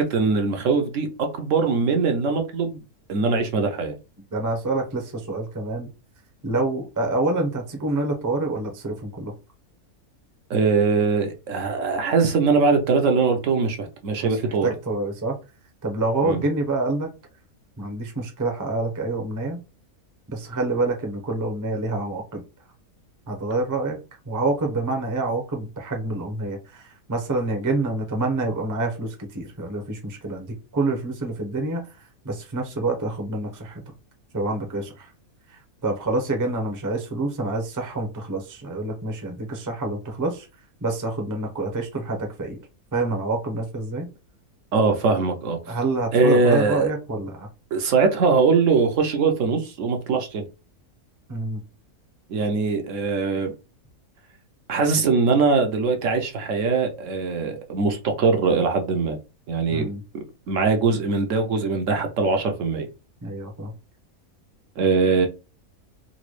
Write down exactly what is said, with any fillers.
ان المخاوف دي اكبر من ان انا اطلب ان انا اعيش مدى الحياه. ده انا هسألك لسه سؤال كمان. لو اولا انت هتسيبهم من الطوارئ ولا تصرفهم كلهم؟ أه حاسس ان انا بعد الثلاثه اللي انا قلتهم مش محت... مش هيبقى مش في محتاج طوارئ. طوارئ صح؟ طب لو هو مم. الجني بقى قال لك ما عنديش مشكلة احقق لك اي امنية، بس خلي بالك ان كل امنية ليها عواقب، هتغير رأيك؟ وعواقب بمعنى ايه؟ عواقب بحجم الامنية. مثلا يا جنة نتمنى يبقى معايا فلوس كتير، يقول لي مفيش مشكلة اديك كل الفلوس اللي في الدنيا، بس في نفس الوقت هاخد منك صحتك، مش هيبقى عندك اي صحة. طب خلاص يا جنة انا مش عايز فلوس، انا عايز صحة ما بتخلصش، هيقول لك ماشي هديك الصحة اللي ما بتخلصش، بس هاخد منك كل، هتعيش طول حياتك فقير. فاهم العواقب ماشية ازاي؟ اه فاهمك اه. هل هتغير آه، رأيك ولا؟ ساعتها هقول له خش جوه الفانوس وما تطلعش تاني. مم. يعني آه، حاسس ان انا دلوقتي عايش في حياة آه، مستقر الى حد ما، يعني مم. معايا جزء من ده وجزء من ده حتى لو عشرة في المية. ايوه فاهم.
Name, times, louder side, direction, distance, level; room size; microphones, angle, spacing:
voice 1, 0.0-2.8 3.1-4.0 10.5-14.7 16.2-16.4 44.7-45.6 46.1-46.9 47.7-50.5 52.3-53.5 54.7-59.2 59.5-59.9 60.5-62.9 64.8-65.3, right 4 dB, 65° right, 0.9 m, -21 dB
voice 2, 4.3-5.9 6.4-9.3 14.2-14.3 14.6-15.4 15.8-17.1 17.8-19.6 20.3-22.4 23.3-24.0 24.3-31.8 32.2-33.8 34.3-35.1 35.5-40.5 40.8-42.6 42.9-44.1 45.7-47.5 51.3-51.6 59.7-60.0 63.2-63.7, right 2 dB, 20° right, 0.5 m, -27 dB
3.9 x 2.2 x 3.1 m
omnidirectional pair, 1.6 m